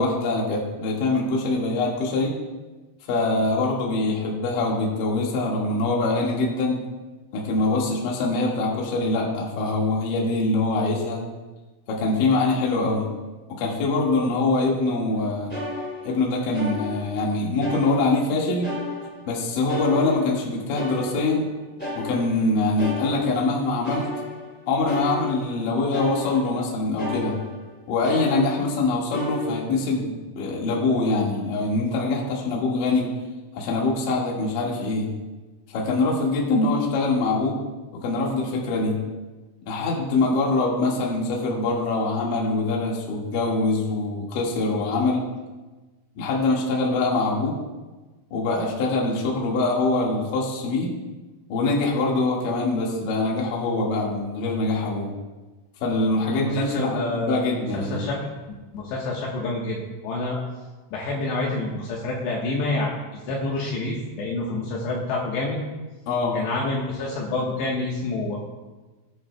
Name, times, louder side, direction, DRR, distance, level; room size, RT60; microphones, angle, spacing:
voice 1, 0.0-2.3 3.1-6.8 7.3-11.2 11.9-13.1 13.5-15.5 16.0-18.7 19.3-21.5 21.9-24.1 24.7-27.4 27.9-33.1 33.5-35.1 35.7-37.6 38.0-39.0 39.7-45.3 46.2-47.6 48.3-50.9 51.5-55.1 55.8-58.0 66.1-66.4, left 3 dB, 55° left, -3 dB, 3.0 m, -24 dB
sound 1, 15.1-15.2 15.5-17.3 17.6-18.3 18.6-21.5 21.8-27.7 28.0-28.8 29.1-29.8, left 1 dB, 5° left, 1.5 m, -34 dB
voice 2, 56.2-57.5 57.8-58.2 58.7-60.4 60.9-65.6 66.3-68.4, left 2 dB, 70° left, -3 dB, 3.3 m, -28 dB
18.5 x 10.5 x 2.3 m, 1.2 s
omnidirectional pair, 5.5 m